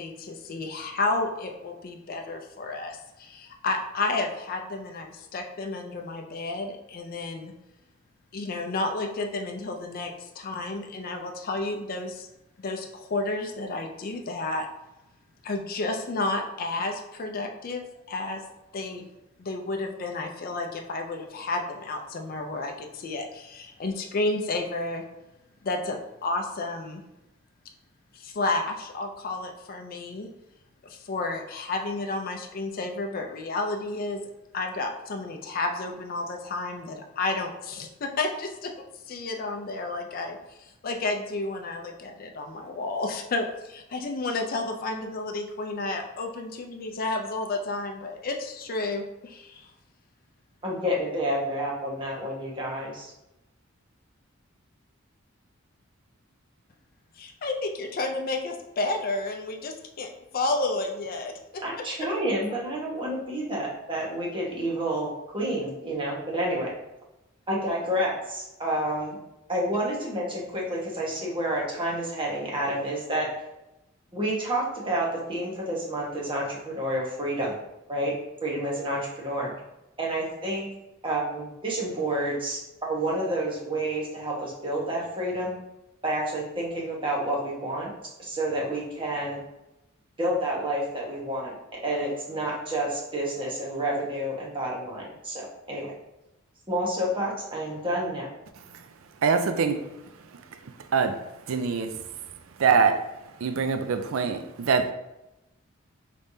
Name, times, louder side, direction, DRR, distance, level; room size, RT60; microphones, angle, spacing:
voice 1, 0.0-7.5 8.3-12.3 12.6-14.7 15.4-18.4 18.7-19.1 19.4-25.0 25.6-27.0 28.1-30.3 30.8-34.2 34.5-38.7 39.1-49.7 57.2-61.6, left 2 dB, 45° left, 3 dB, 0.4 m, -31 dB
voice 2, 50.6-53.1 61.6-66.7 67.5-69.2 69.5-73.3 74.1-77.6 77.9-78.1 78.4-79.5 80.0-80.7 81.0-85.6 86.0-87.9 88.2-89.4 90.2-91.6 91.8-95.9 96.7-98.3, right 1 dB, 25° right, -3 dB, 1.1 m, -29 dB
voice 3, 99.2-99.8 100.9-101.1 101.5-102.0 102.6-103.0 103.4-104.9, right 5 dB, 80° right, 8 dB, 0.4 m, -23 dB
5.1 x 3.2 x 2.7 m, 0.94 s
head